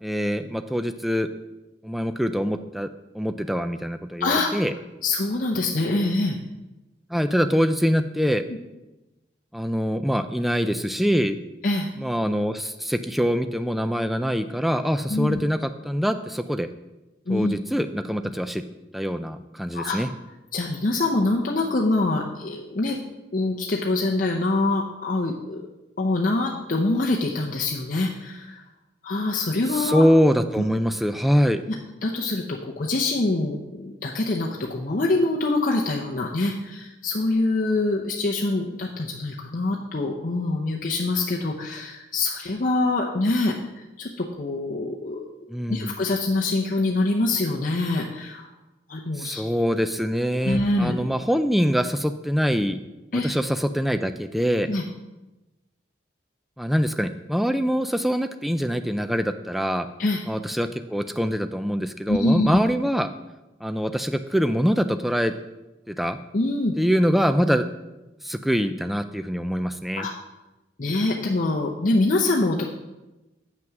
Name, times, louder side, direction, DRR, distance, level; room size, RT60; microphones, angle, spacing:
voice 1, 0.0-1.3 1.8-2.9 3.1-4.7 7.1-8.4 9.5-11.4 12.0-16.7 17.3-18.6 18.9-20.1 29.7-31.6 45.5-45.9 49.2-52.8 53.1-54.7 56.6-59.9 60.3-63.1 63.6-65.3 65.9-66.2 66.8-67.7 68.2-70.1, equal, ahead, 9 dB, 0.3 m, -24 dB
voice 2, 5.0-6.4 11.6-11.9 15.1-15.4 17.3-17.5 19.7-20.0 20.5-23.0 23.3-25.6 26.0-28.6 29.0-30.0 31.7-43.5 44.0-45.3 45.7-48.5 48.9-49.4 50.4-50.9 53.1-53.3 54.7-54.8 60.0-60.2 62.1-62.6 66.3-66.7 70.0-70.1 70.8-72.6, left 2 dB, 45° left, -1 dB, 0.7 m, -24 dB
7.6 x 6.0 x 5.9 m, 1.0 s
head